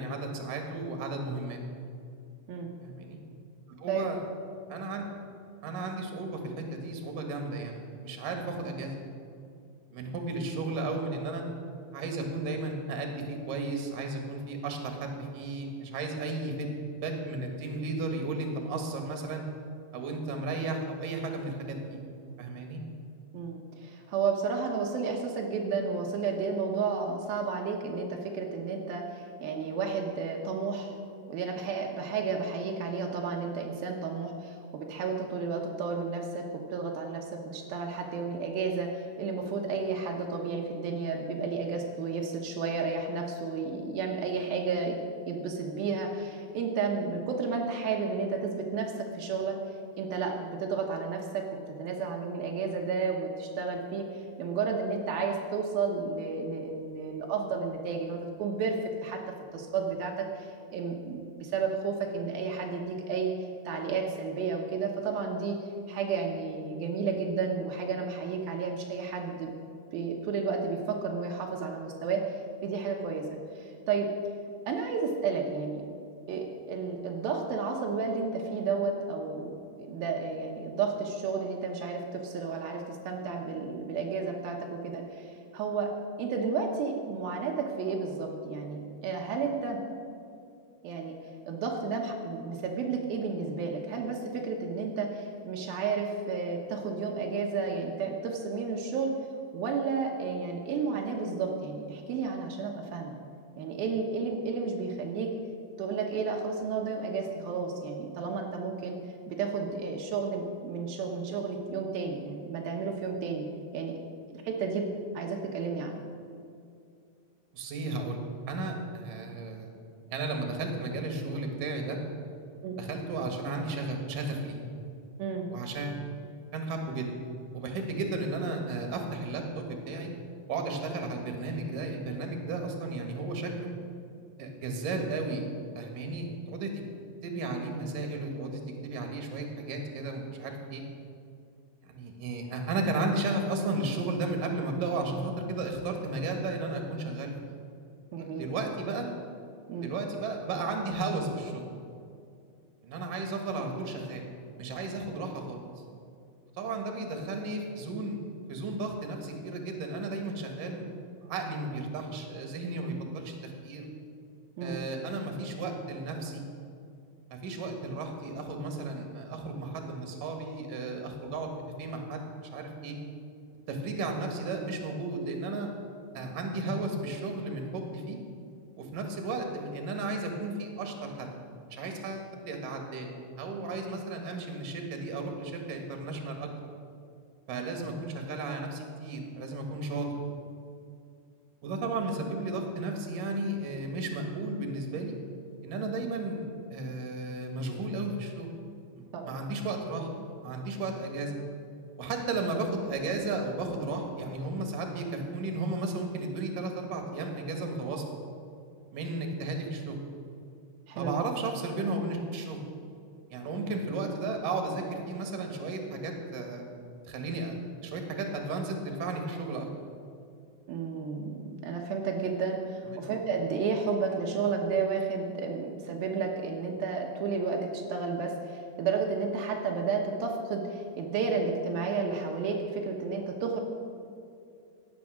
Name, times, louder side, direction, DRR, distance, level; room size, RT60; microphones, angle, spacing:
voice 1, 0.0-1.6 2.8-3.2 3.8-4.2 4.7-5.0 5.6-8.9 9.9-11.4 11.9-19.4 19.9-22.0 22.4-22.8 117.5-118.2 118.5-119.7 120.1-122.0 122.8-124.6 125.5-126.0 126.5-127.1 127.5-130.1 130.5-133.7 134.4-135.5 135.7-136.7 137.2-140.8 141.8-147.3 148.4-149.1 149.8-151.6 152.8-154.2 154.6-155.6 156.6-158.2 158.5-160.9 161.2-163.9 164.6-166.4 167.3-171.5 171.8-172.2 172.5-173.0 173.7-175.7 176.1-178.2 178.8-181.3 181.7-186.5 187.5-190.1 191.6-195.1 195.6-198.5 199.0-200.1 200.4-201.4 202.0-208.0 208.9-210.0 210.9-212.6 213.3-216.6 217.1-219.7 222.9-223.0, right 3 dB, 60° right, 3 dB, 2.5 m, -34 dB
voice 2, 23.3-30.9 31.3-45.0 45.3-49.6 50.0-59.2 59.5-65.6 65.9-69.5 69.9-73.3 73.5-74.1 74.7-75.8 76.3-85.9 86.2-89.8 90.8-91.1 91.5-99.1 99.5-103.2 103.6-105.3 105.8-109.0 109.3-113.5 113.7-113.9 114.3-114.9 115.1-116.0 122.6-122.8 125.2-125.5 148.1-148.5 149.7-149.9 164.6-164.8 199.1-199.4 210.9-211.2 220.7-233.6, right 5 dB, 80° right, 1 dB, 2.1 m, -32 dB
16.0 x 9.7 x 6.3 m, 2.4 s
omnidirectional pair, 5.8 m